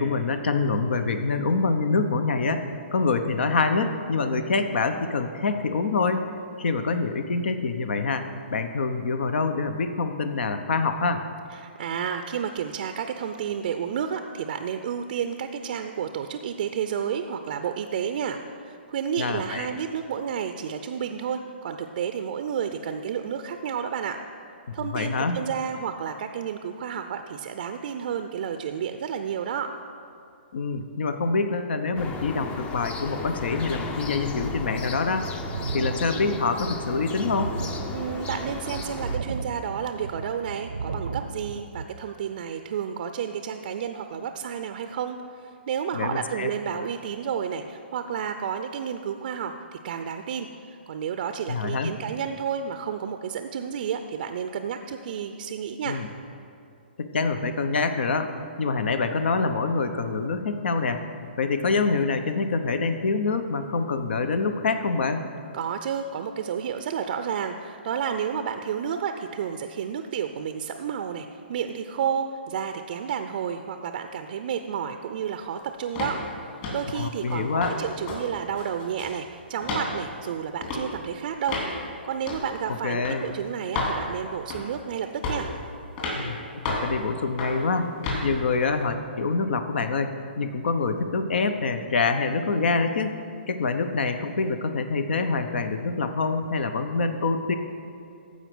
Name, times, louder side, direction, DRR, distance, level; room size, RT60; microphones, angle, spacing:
voice 1, 0.0-2.6 2.9-6.2 6.6-8.3 8.5-11.2 19.2-19.7 24.8-25.4 30.5-35.3 35.7-37.5 45.9-46.5 51.5-52.0 55.8-56.1 57.0-58.3 58.6-61.0 61.4-65.3 76.9-77.7 82.8-83.3 86.2-86.4 86.7-93.1 93.5-97.5, left 4 dB, 70° left, 8 dB, 0.8 m, -25 dB
voice 2, 11.5-24.2 24.7-29.7 37.9-56.0 65.5-81.6 82.0-85.5, right 7 dB, 55° right, 7 dB, 0.5 m, -31 dB
sound 1, 32.0-39.2, left 4 dB, 20° left, 0.6 m, -35 dB
sound 2, 34.7-41.8, right 4 dB, 90° right, 0.8 m, -35 dB
sound 3, 76.0-76.2 76.6-76.9 77.3-77.8 78.1-78.2 78.5-79.2 79.6-79.9 80.6-80.8 81.5-81.7 82.3-82.5 83.0-83.2 83.7-84.0 84.5-84.8 85.2-85.5 86.0-86.2 86.6-86.9 87.4-87.6 88.0-88.2, left 3 dB, 40° left, 3.0 m, -30 dB
14.5 x 5.1 x 6.1 m, 2.5 s
hypercardioid pair, 140°, 6 cm